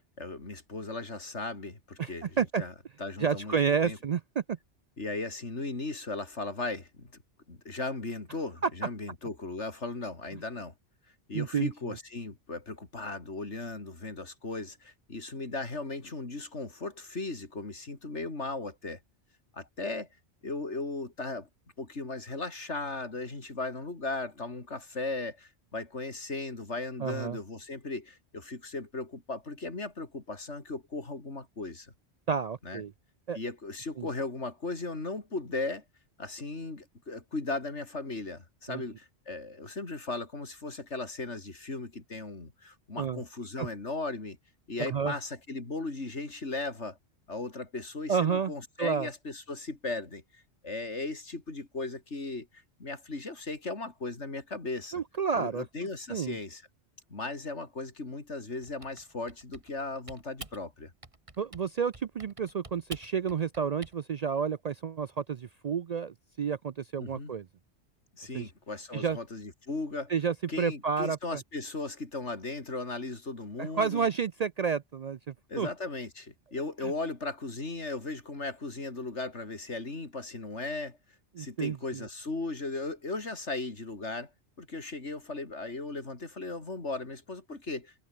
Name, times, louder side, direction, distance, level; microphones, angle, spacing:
voice 1, 0.2-3.5 3.8-4.0 5.0-7.1 7.5-10.7 11.3-19.0 19.5-20.1 20.4-21.5 21.8-31.9 32.6-32.8 33.3-35.8 36.2-44.4 44.7-47.0 47.3-52.5 52.8-55.0 55.3-56.6 57.1-60.9 67.0-67.3 68.1-70.1 70.5-74.1 75.5-81.0 81.4-84.3 84.6-87.9, left 3 dB, 85° left, 3.9 m, -37 dB
voice 2, 2.0-2.6 3.2-4.6 8.6-8.7 11.3-11.9 27.0-27.4 32.3-32.9 33.3-33.4 34.0-34.1 38.7-38.8 43.0-43.2 43.6-43.7 44.8-45.1 48.1-48.5 48.8-49.1 54.9-55.6 56.1-56.4 61.4-67.4 68.3-68.5 68.9-69.2 70.1-71.4 73.6-75.7 76.8-76.9 81.4-82.1, right 6 dB, 55° right, 0.4 m, -30 dB
Typing, 58.6-59.8 60.1-60.6 61.0-61.7 61.9-63.9, right 2 dB, 30° right, 2.2 m, -47 dB
omnidirectional pair, 1.1 m